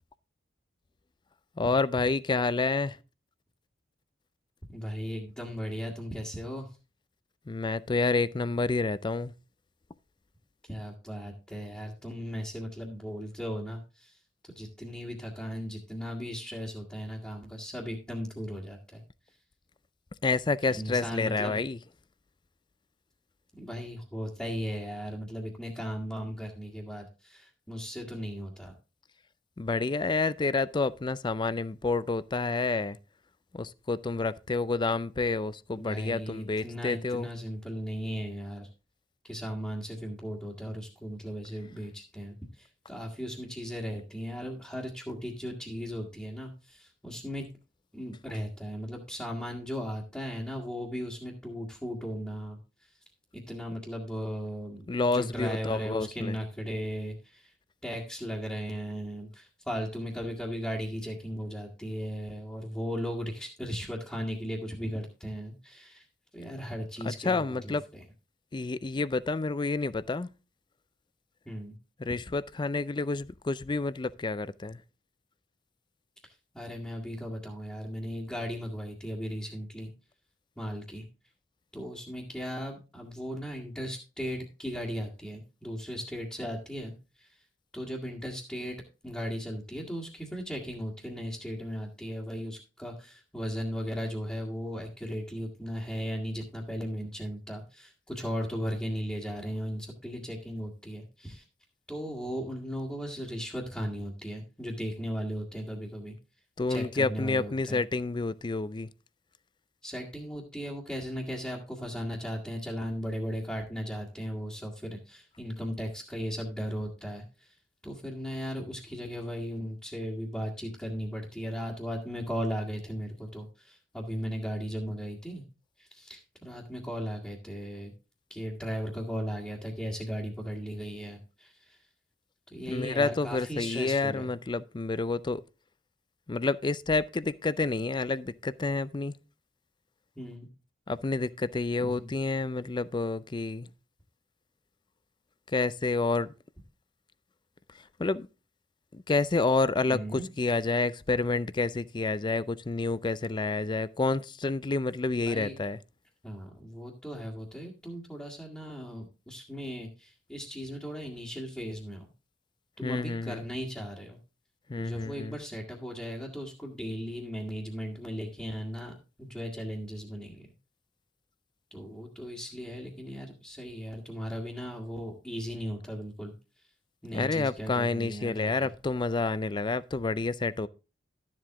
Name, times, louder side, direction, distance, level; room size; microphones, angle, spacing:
voice 1, 1.6-3.0 7.5-9.3 20.2-21.8 29.6-33.0 33.5-37.3 54.9-56.4 67.2-67.8 68.5-70.3 72.0-74.8 106.6-108.9 132.7-135.4 136.3-139.1 140.9-143.7 145.5-146.3 148.0-148.3 148.9-155.8 162.8-163.4 164.7-165.4 177.1-180.7, left 3 dB, 25° left, 0.4 m, -29 dB
voice 2, 4.7-6.7 10.6-14.2 14.5-19.0 20.8-21.6 23.6-28.7 35.7-38.7 39.2-47.4 47.9-52.9 53.3-57.5 57.8-66.0 66.3-68.0 71.4-71.8 76.2-79.9 80.5-81.1 81.7-87.4 87.7-88.7 89.0-101.4 101.9-106.1 106.7-107.8 109.8-117.5 117.8-125.4 125.8-127.9 128.3-131.8 132.5-134.3 140.1-140.5 141.8-142.1 149.9-150.3 155.2-155.5 156.2-162.1 162.8-164.2 164.8-168.9 169.2-170.5 171.7-176.3 177.0-178.7, equal, 5° left, 1.7 m, -37 dB
12.0 x 7.5 x 3.7 m
head